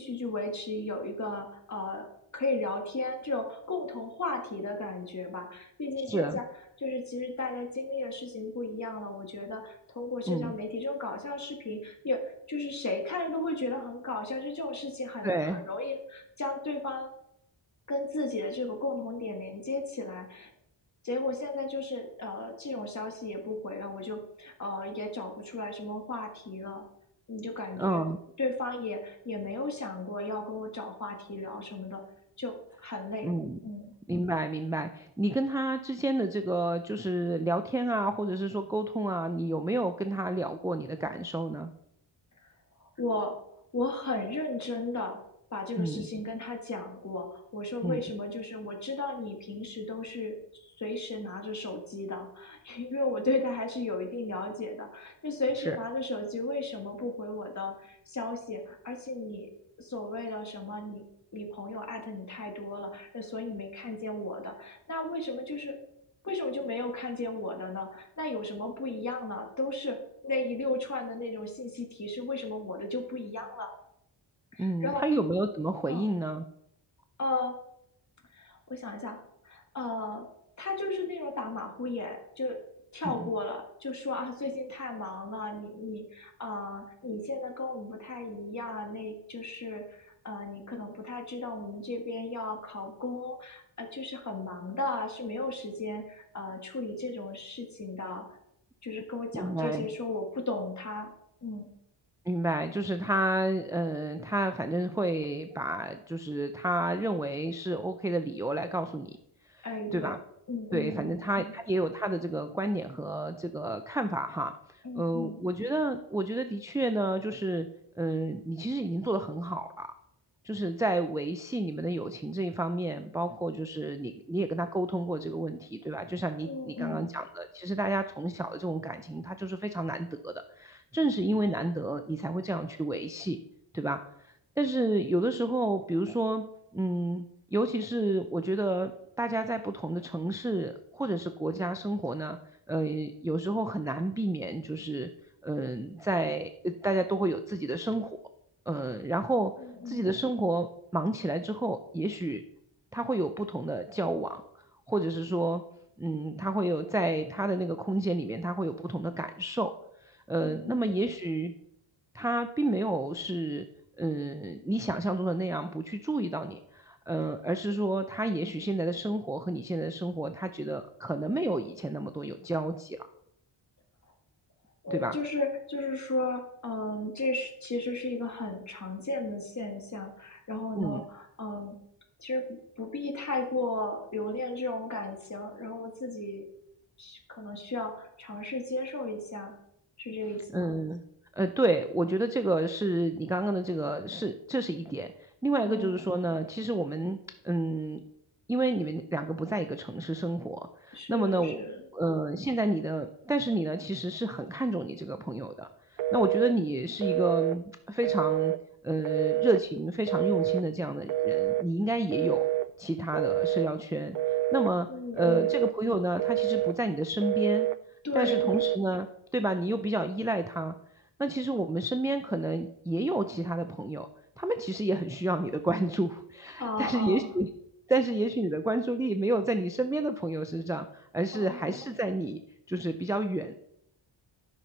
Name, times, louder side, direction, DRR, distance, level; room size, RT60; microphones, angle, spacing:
voice 1, 0.0-2.1 2.3-6.4 6.8-12.2 12.5-17.1 17.9-20.5 21.0-26.8 27.3-28.0 28.4-32.0 32.4-32.6 32.8-33.3 33.6-33.9 43.0-43.3 43.7-45.2 45.5-50.4 50.6-59.5 59.8-61.0 61.3-65.8 66.2-70.0 70.2-73.7 74.5-75.0 75.9-76.0 77.2-77.5 78.3-79.2 79.4-80.3 80.6-82.6 82.9-98.3 98.8-101.1 101.4-101.7 109.6-110.1 110.5-111.5 114.8-115.4 126.4-127.1 149.6-150.1 160.4-160.8 174.8-181.8 182.2-186.5 187.0-189.5 190.0-190.7 195.6-195.9 200.9-201.8 214.9-215.5 218.0-218.6 226.6-227.3 231.3-231.8, left 2 dB, 35° left, 3 dB, 1.8 m, -35 dB
voice 2, 6.1-6.4 10.3-10.5 15.2-15.7 27.8-28.2 33.2-33.6 34.1-41.7 45.8-46.1 47.8-48.0 55.7-55.8 74.6-76.4 83.0-83.3 99.3-99.9 102.3-109.1 109.5-109.7 109.9-110.2 110.7-117.7 118.0-119.9 120.4-133.4 133.7-134.0 134.6-136.4 136.7-137.2 137.5-138.9 139.2-142.4 142.7-145.1 145.4-148.2 148.7-149.5 149.9-150.7 150.9-152.4 152.9-154.4 154.9-155.6 156.0-159.7 160.0-161.5 162.1-163.7 164.0-173.0 174.9-175.2 180.7-181.0 190.5-191.0 191.4-197.2 197.4-198.0 198.5-201.6 201.9-208.5 208.8-212.5 212.8-214.9 215.1-217.7 218.1-219.1 219.3-220.7 221.2-224.1 224.4-227.5 227.9-232.4 232.7-233.5, right 1 dB, 5° right, 7 dB, 0.3 m, -30 dB
Telephone, 206.0-206.6 207.0-207.6 208.0-208.6 209.1-209.6 210.1-210.6 211.1-211.7 212.1-212.7 213.1-213.7 214.2-214.7 215.2-215.7 216.2-216.8 217.2-217.8 218.2-218.8, right 16 dB, 65° right, 0.5 m, -27 dB
12.0 x 5.9 x 5.4 m, 0.75 s
wide cardioid pair, 175°, 49 cm